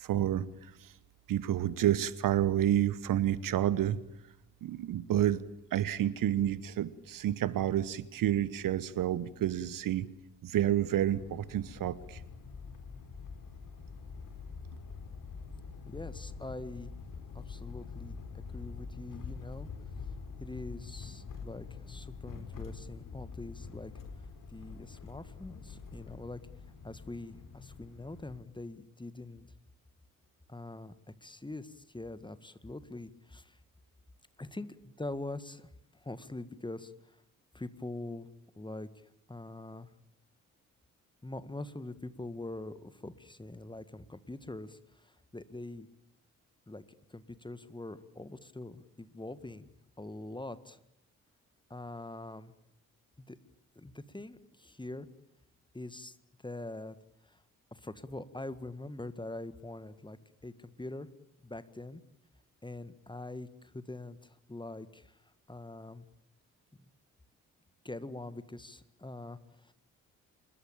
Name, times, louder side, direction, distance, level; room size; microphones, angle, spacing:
voice 1, 0.0-0.5 0.8-0.9 1.3-4.0 4.6-5.4 5.7-10.1 10.4-12.2, right 11 dB, 50° right, 1.2 m, -29 dB
sound 1, 11.1-28.4, left 5 dB, 50° left, 4.1 m, -45 dB
voice 2, 15.9-16.9 17.3-19.7 20.0-20.1 20.4-23.9 24.5-26.4 26.8-29.5 30.5-33.6 34.4-37.2 37.5-38.3 38.6-38.9 39.3-39.9 41.2-45.9 46.7-46.8 47.1-49.7 50.0-50.8 51.7-52.5 53.2-53.4 53.8-55.1 55.7-56.2 56.4-57.0 57.2-57.4 57.7-60.2 60.4-61.1 61.4-62.0 62.6-65.2 65.5-66.1 67.8-69.7, left 2 dB, 10° left, 1.8 m, -44 dB
26.5 x 22.0 x 8.7 m
figure-of-eight pair, 40°, 42 cm